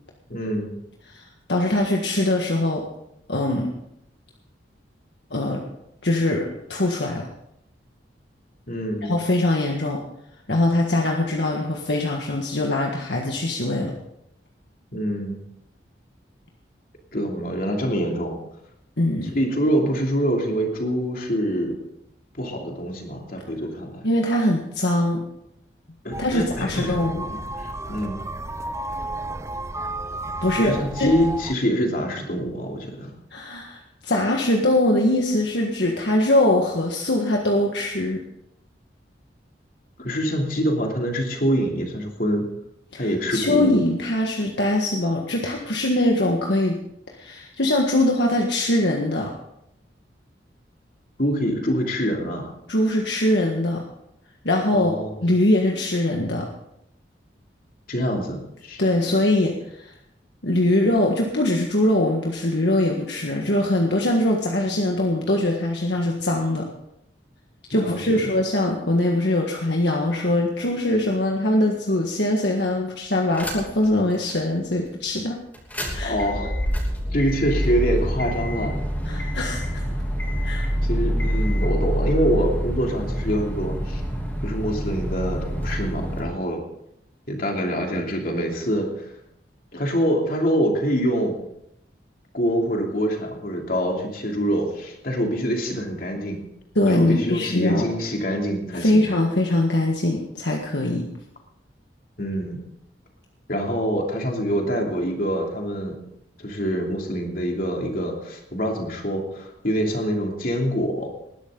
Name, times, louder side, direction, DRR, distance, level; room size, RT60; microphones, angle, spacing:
voice 1, 0.3-0.7 8.7-9.1 14.9-15.3 17.1-18.4 19.3-21.7 22.3-24.1 26.0-27.0 27.3-28.2 30.6-33.1 40.0-42.5 43.0-43.8 51.2-52.5 54.7-55.2 57.9-58.8 67.7-68.3 76.0-76.5 77.1-78.7 80.8-84.0 84.4-86.6 87.3-89.1 89.7-91.3 92.3-96.4 96.9-99.1 102.2-102.6 103.5-106.0 106.4-111.1, equal, 50° left, 1 dB, 3.0 m, -25 dB
voice 2, 1.5-2.8 3.3-3.7 5.3-5.6 6.0-7.3 9.0-10.0 10.5-13.9 19.0-19.3 24.0-25.2 26.2-27.3 30.4-31.1 33.3-38.2 42.9-46.8 47.2-49.3 52.7-53.8 54.4-54.9 55.2-56.5 58.8-59.9 60.4-66.7 67.7-75.4 75.9-76.1 79.0-79.9 80.4-80.6 96.7-97.8 98.7-101.0, left 1 dB, 70° left, 0 dB, 1.7 m, -22 dB
sound 1, 26.1-31.5, right 2 dB, 15° right, 0.6 m, -32 dB
sound 2, 73.3-73.9 74.3-74.4 75.5-86.2, equal, 10° left, 3.0 m, -26 dB
20.0 x 11.5 x 4.0 m, 0.79 s
head